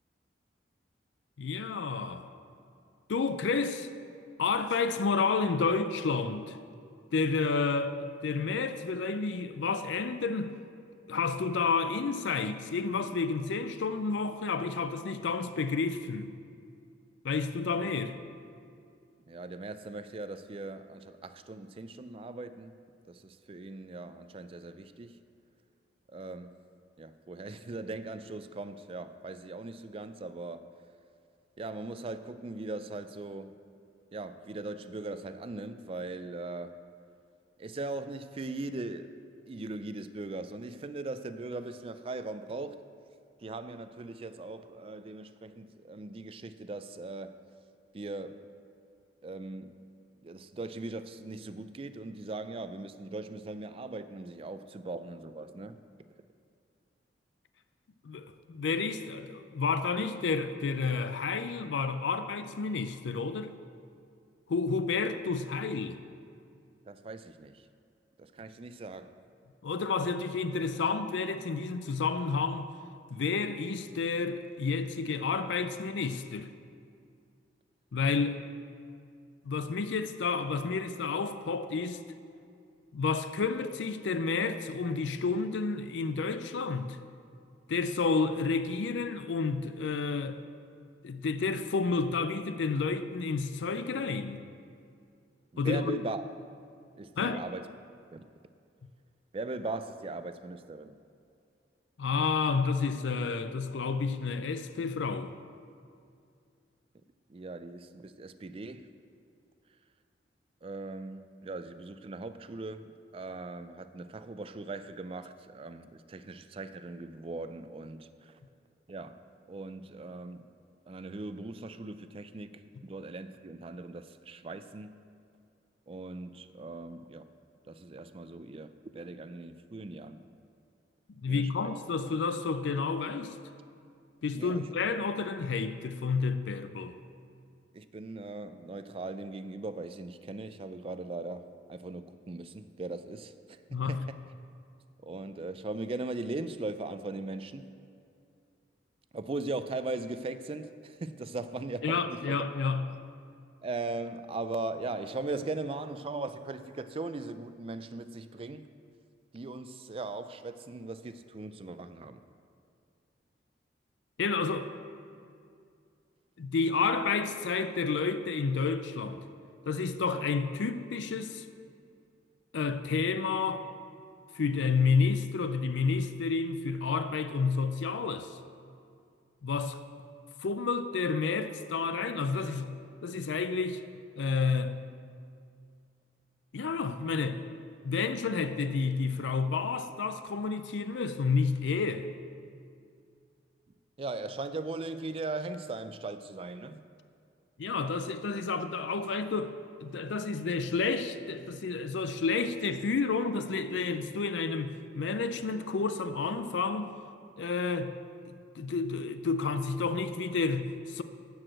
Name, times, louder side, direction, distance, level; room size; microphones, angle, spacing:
voice 1, 1.4-2.3 3.1-3.9 4.4-6.6 7.1-10.5 11.1-16.3 17.2-18.2 58.0-63.5 64.5-66.0 69.6-72.7 73.1-76.5 77.9-78.4 79.4-82.0 82.9-87.0 87.7-90.4 91.0-94.4 95.6-96.0 97.2-97.4 102.0-105.3 131.2-133.4 134.2-136.9 143.7-144.1 151.8-153.0 164.2-164.7 166.4-169.2 169.7-171.5 172.5-173.6 174.3-178.4 179.4-179.8 180.4-183.8 184.2-184.7 186.5-187.4 187.8-192.1 197.6-199.5 199.8-206.9 207.4-207.9 208.2-211.0, left 4 dB, 85° left, 0.4 m, -30 dB
voice 2, 19.3-22.7 23.1-25.2 26.1-26.5 27.0-30.7 31.6-33.6 34.1-36.8 37.6-39.2 39.5-42.8 43.4-47.4 47.9-48.5 49.2-49.8 50.2-55.8 66.9-67.6 68.2-69.2 95.5-96.3 97.0-97.6 98.1-98.2 99.3-101.0 107.3-108.9 110.6-118.4 118.9-119.2 119.5-120.5 120.9-125.0 125.9-127.3 127.6-130.2 131.3-131.5 134.3-134.7 137.7-144.2 145.0-147.7 149.1-152.4 153.6-158.7 159.3-162.2 194.0-196.8, right 2 dB, 30° right, 0.4 m, -39 dB
12.0 x 4.8 x 7.6 m
head